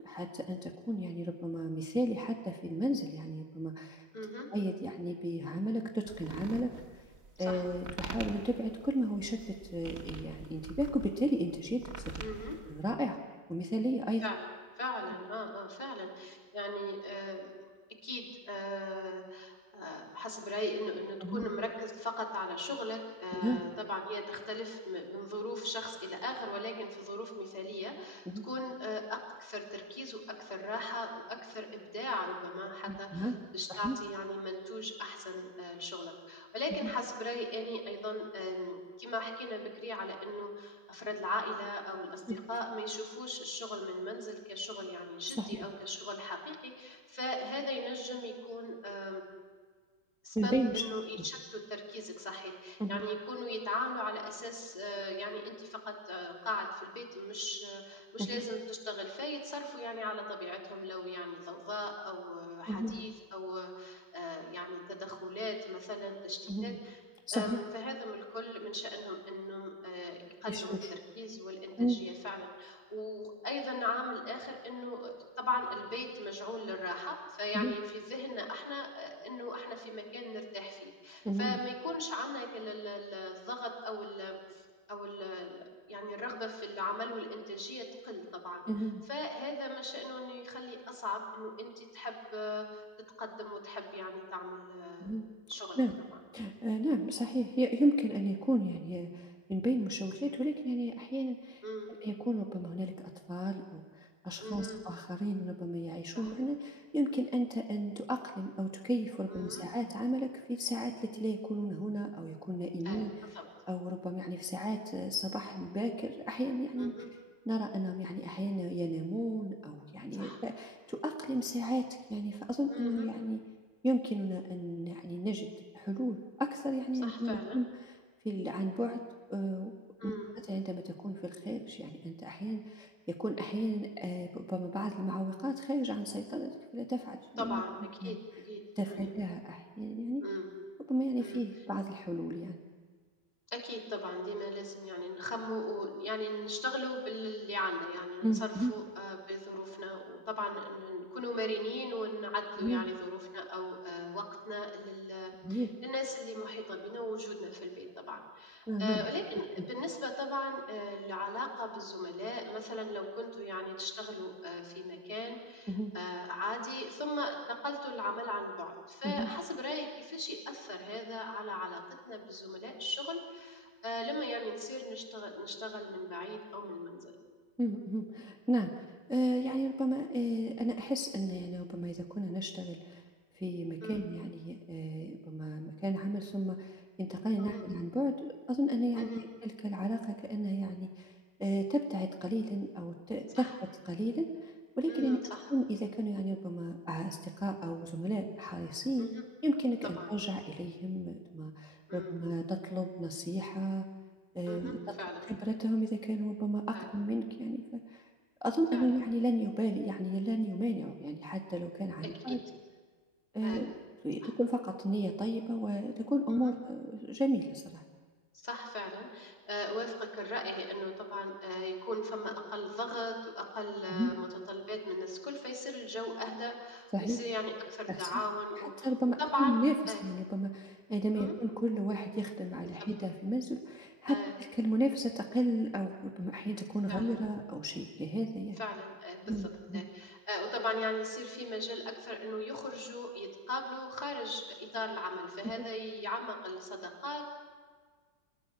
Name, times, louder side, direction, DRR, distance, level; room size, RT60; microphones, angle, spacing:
voice 1, 0.0-4.0 4.5-7.0 7.4-12.2 12.7-13.2 13.5-14.2 21.2-21.4 23.3-23.6 28.2-28.4 32.9-33.4 33.7-34.0 36.8-36.9 42.3-42.4 45.4-45.5 50.3-50.8 52.8-53.0 58.2-58.4 62.7-63.0 66.5-66.8 67.3-67.6 70.5-70.9 71.8-72.0 77.5-77.7 81.2-81.6 88.7-89.0 95.0-95.2 95.8-95.9 96.3-101.6 102.0-102.9 103.3-113.3 113.7-116.9 117.4-121.8 122.1-123.4 123.8-125.5 125.7-127.9 128.2-129.0 129.3-129.7 130.0-130.1 130.5-137.6 138.0-138.2 138.8-140.2 140.9-142.6 148.2-148.7 152.6-152.8 155.4-155.7 158.7-159.1 165.7-165.9 169.0-169.3 177.6-183.0 183.3-191.1 191.4-195.2 195.5-199.1 199.4-203.8 204.3-204.8 205.3-208.1 208.4-212.4 213.3-213.7 214.0-217.8 223.9-224.1 226.9-227.2 227.9-228.1 228.8-229.7 230.0-238.6 239.3-239.8, equal, ahead, 2 dB, 1.5 m, -34 dB
voice 2, 4.1-4.5 7.4-7.6 12.2-12.6 14.2-17.5 17.9-49.3 50.2-67.0 67.3-88.6 89.1-92.8 93.2-95.1 95.5-95.8 101.6-101.9 104.4-104.8 106.1-106.3 109.3-109.7 112.8-113.4 116.8-117.1 120.1-120.4 122.7-123.1 127.0-127.6 130.0-130.3 137.4-139.1 140.2-140.5 141.2-141.4 143.5-177.1 183.8-184.0 187.4-187.7 188.9-189.2 193.3-193.6 194.9-195.4 199.0-199.2 200.0-200.1 201.9-202.2 204.5-205.3 206.7-206.9 208.7-209.0 212.0-212.4 213.4-213.7 214.2-214.3 216.3-216.5 218.3-228.9 229.2-230.0 231.2-231.4 232.8-232.9 234.1-234.4 236.9-237.2 238.6-247.3, left 1 dB, 20° left, -1 dB, 3.7 m, -39 dB
sound 1, 6.1-12.8, right 3 dB, 45° right, 2.4 m, -44 dB
27.5 x 20.0 x 8.4 m, 1.6 s
omnidirectional pair, 2.1 m